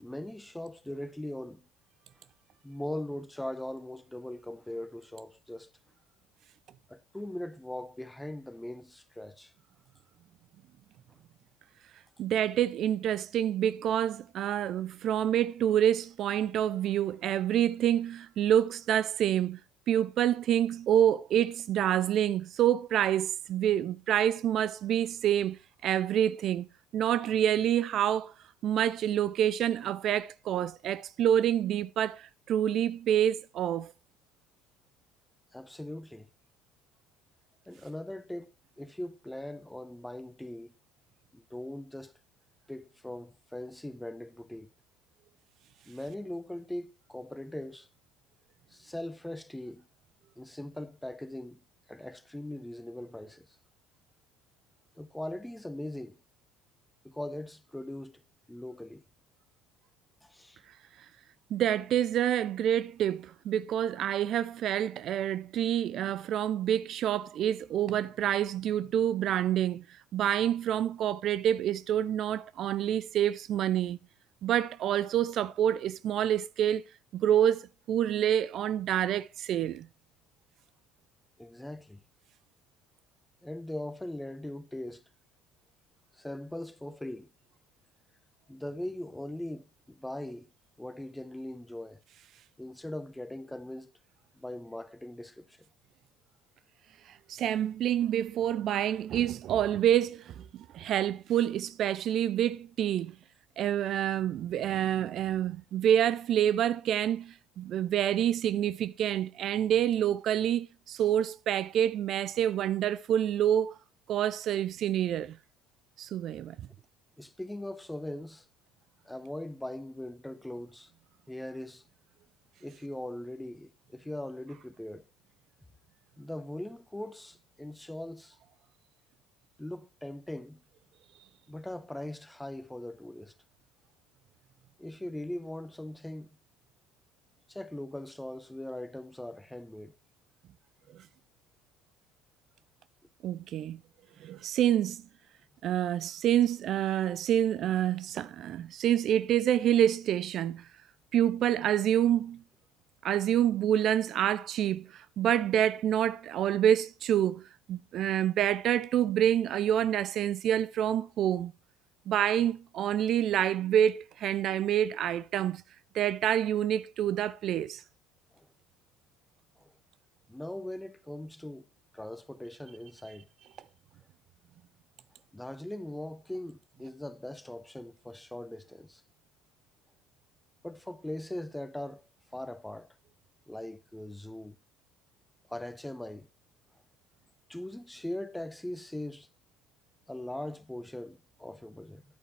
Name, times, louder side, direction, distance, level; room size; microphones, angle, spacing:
voice 1, 0.0-1.7 2.6-5.7 6.9-9.5 35.5-36.3 37.7-38.5 38.8-40.7 41.3-42.1 42.7-44.7 45.9-47.9 48.7-49.9 50.4-51.6 51.9-53.5 54.9-56.2 57.0-58.2 58.5-59.0 60.2-60.6 81.4-82.0 83.4-85.0 86.1-87.3 88.5-90.5 90.8-92.0 92.6-93.9 94.3-95.6 117.2-118.5 119.0-120.9 121.3-121.8 122.6-125.1 126.2-128.4 129.6-130.6 131.5-133.3 134.8-136.4 137.5-140.0 168.3-168.5 169.6-169.7 170.3-171.7 171.9-173.3 175.3-179.0 180.6-182.0 182.3-182.9 183.5-184.6 185.5-186.3 187.5-189.3 190.1-192.0, left 1 dB, 5° left, 0.8 m, -40 dB
voice 2, 12.2-19.6 19.9-26.7 26.9-28.3 28.6-33.9 61.5-69.8 70.1-74.0 74.4-76.8 77.1-79.9 97.1-103.2 103.6-113.8 114.1-115.4 116.0-116.7 143.2-143.8 144.2-145.0 145.6-150.7 151.1-152.4 153.0-161.5 162.1-165.6 165.9-167.8, right 10 dB, 55° right, 0.4 m, -27 dB
10.5 x 8.5 x 3.3 m
hypercardioid pair, 65°, 0 cm